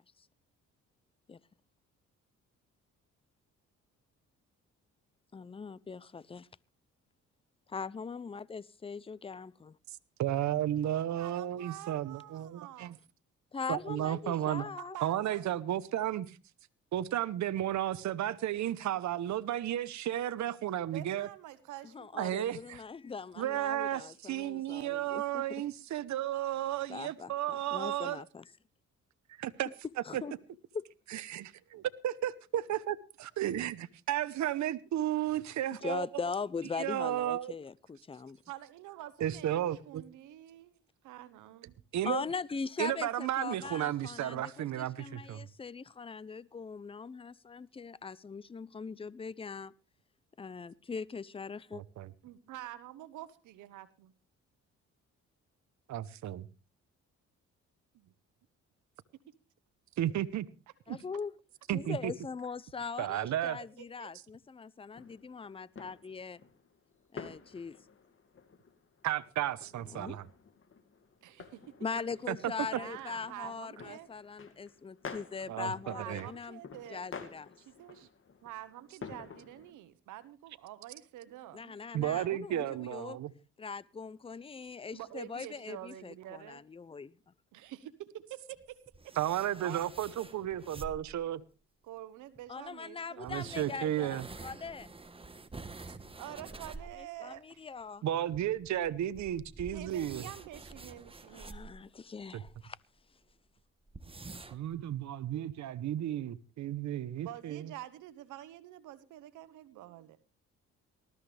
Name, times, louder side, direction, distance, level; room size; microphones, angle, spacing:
voice 1, 5.3-6.5 7.7-9.8 13.5-15.0 21.9-25.4 26.9-28.5 30.0-30.3 30.7-30.9 35.8-38.4 42.0-49.7 50.4-51.8 60.9-61.3 61.7-66.4 67.1-67.8 69.9-70.2 71.8-76.6 76.9-77.5 81.5-83.2 83.6-87.1 92.5-94.9 97.0-98.0 101.3-102.8, left 5 dB, 20° left, 0.6 m, -41 dB
voice 2, 10.2-13.0 13.7-14.7 15.0-16.4 16.9-21.3 22.2-22.8 23.4-28.2 29.4-29.7 30.1-30.2 31.1-36.2 36.7-37.5 39.2-40.0 41.9-42.2 42.8-45.5 51.7-52.1 55.9-56.5 60.0-60.5 60.9-61.0 61.7-62.1 63.0-63.6 69.0-70.3 72.3-72.5 75.5-76.3 81.9-83.3 89.2-91.4 93.2-94.2 98.0-100.3 102.3-102.4 104.5-107.7, right 12 dB, 65° right, 0.9 m, -33 dB
voice 3, 11.2-13.0 14.8-15.5 20.9-22.3 38.5-40.8 41.0-41.7 52.2-54.1 59.3-59.4 62.8-62.9 63.8-64.1 71.2-71.8 72.7-74.1 75.9-77.1 77.6-78.1 78.4-81.6 84.9-86.6 87.5-89.2 89.6-89.9 91.8-93.8 96.2-97.7 99.7-101.5 107.2-110.2, right 14 dB, 90° right, 1.2 m, -47 dB
sound 1, 64.9-79.7, left 5 dB, 45° left, 2.4 m, -51 dB
sound 2, 88.5-91.3 92.3-92.4 93.2-97.1 97.4-97.5 97.8-97.9 98.3-102.6 103.0-103.1 103.3-103.4 103.9-104.7, right 3 dB, 20° right, 1.3 m, -48 dB
19.5 x 13.5 x 3.4 m
cardioid pair, 90°, 30 cm